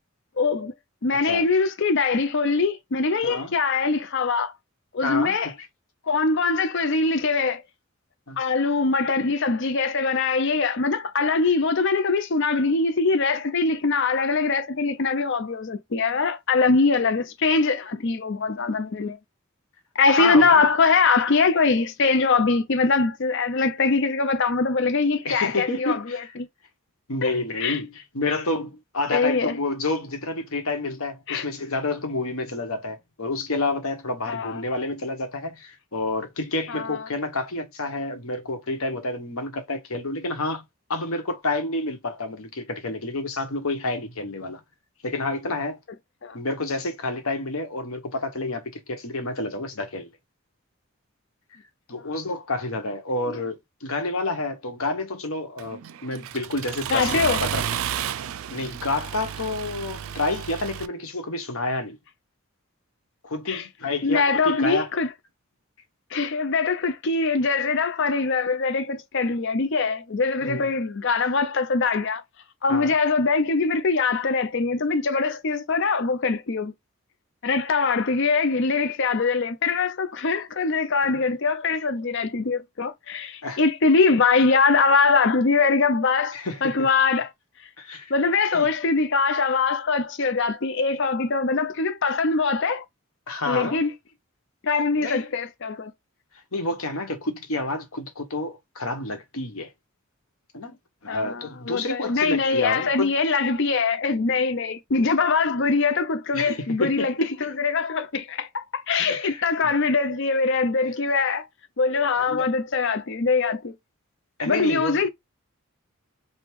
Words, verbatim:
ओ, मैंने अच्छा। एक दिन उसकी डायरी खोल ली, मैंने कहा ये हाँ। क्या है लिखा हुआ? उसमें हाँ। कौन-कौन से क्विज़ीन लिखे हुए हैं। आलू मटर की सब्जी कैसे बनाए, ये मतलब अलग ही, वो तो मैंने कभी सुना भी नहीं कि किसी की रेसिपी लिखना, अलग-अलग रेसिपी लिखना भी हॉबी हो सकती है। और अलग ही अलग स्ट्रेंज थी वो बहुत ज़्यादा मेरे लिए। ऐसी हाँ मतलब वो- आपको है, आपकी है कोई स्ट्रेंज हॉबी कि मतलब ज ऐसा लगता है कि किसी को बताऊँगा तो बोलेगा ये क्या कैसी हॉबी है ऐसी? नहीं, नहीं, मेरा तो आधा टाइम सही तो है। वो जो जितना भी फ्री टाइम मिलता है, उसमें से ज़्यादातर तो मूवी में चला जाता है और उसके अलावा बताया थोड़ा बाहर हाँ, घूमने वाले में चला जाता है और क्रिकेट मेरे को हाँ, खेलना काफ़ी अच्छा है, मेरे को फ्री टाइम होता है, मन करता है खेल लूँ, लेकिन हाँ, अब मेरे को टाइम नहीं मिल पाता मतलब क्रिकेट खेलने के लिए क्योंकि साथ में कोई है नहीं खेलने वाला। लेकिन हाँ, इतना है, अच्छा। मेरे को जैसे ही खाली टाइम मिले और मेरे को पता चले यहाँ पे क्रिकेट चल रही है, मैं चला जाऊँगा सीधा खेलने। तो उसको काफ़ी ज़्यादा है और गाने वाला है, तो गाने तो चलो अ, मैं बिल्कुल जैसे गाते दस हो? पंद्रह नहीं गाता तो ट्राई किया था लेकिन मैंने किसी को कभी सुनाया नहीं। खुद ही ट्राई किया, मैं तो खुद ही अपनी गाया। खुद मैं तो खुद की, जैसे ना फॉर एग्जाम्पल मैंने कुछ कर लिया, ठीक है, जैसे मुझे हुँ, कोई गाना बहुत पसंद आ गया, और मुझे हाँ, ऐसा होता है क्योंकि मेरे को याद तो रहते नहीं है, तो मैं जबरदस्ती उसको ना वो करती हूँ, रट्टा मारती हूँ कि लिरिक्स याद हो जाए, फिर मैं उसको खुद खुद रिकॉर्ड करती हूँ और फिर सुनती रहती थी उसको। इतनी वाहियात आवाज आती थी, मैंने कहा बस भगवान, मतलब मैं सोचती थी काश आवाज तो अच्छी हो जाती। एक हॉबी तो मतलब क्योंकि पसंद बहुत है, हाँ, लेकिन कर नहीं नहीं, सकते इसका कुछ। नहीं वो क्या है ना कि खुद की आवाज़ खुद को तो खराब लगती ही है, है ना? अ, तो हाँ, वो तो दूसरे को है। अच्छी नहीं, लगती नहीं, है आवाज़, ऐसा नहीं खुद है, लगती है। नहीं, नहीं, जब आवाज़ बुरी है तो खुद को भी बुरी लगती है, दूसरे को थोड़ी है। इतना कॉन्फिडेंस नहीं है मेरे अंदर कि मैं बोलूँ हाँ, न बहुत अच्छा गाती हूँ, नहीं गाती। बट नहीं, नहीं वो म्यूज़िक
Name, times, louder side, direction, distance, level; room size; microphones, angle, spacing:
voice 1, 0.4-0.7 1.0-4.5 4.9-5.5 6.1-7.6 8.4-19.2 20.0-26.5 27.2-27.3 27.6-27.8 29.1-29.6 31.3-31.5 34.3-34.6 36.7-37.0 46.2-46.4 53.3-53.4 56.9-57.4 63.5-63.6 64.0-65.1 66.1-72.2 72.6-76.7 77.4-87.3 88.1-92.8 93.5-93.9 94.6-95.9 101.1-107.1 107.4-111.5 111.8-113.7 114.5-115.1, left 4 dB, 55° left, 0.6 m, -22 dB
voice 2, 3.2-3.5 5.0-5.4 8.3-8.4 20.1-20.7 25.2-26.3 27.1-40.6 40.9-44.6 45.0-45.8 46.3-50.1 51.9-57.7 58.5-62.0 63.2-64.9 70.4-70.7 72.7-72.9 81.0-81.2 81.9-82.0 83.4-83.6 86.3-86.9 87.8-88.1 88.5-88.7 93.3-93.8 95.0-95.3 96.5-99.7 100.5-100.7 101.0-103.1 106.3-107.3 109.0-109.7 112.1-112.4 114.4-115.0, left 2 dB, 75° left, 1.2 m, -29 dB
Accelerating revving vroom, 55.6-60.9, right 9 dB, 70° right, 0.4 m, -32 dB
3.5 x 2.3 x 4.5 m
head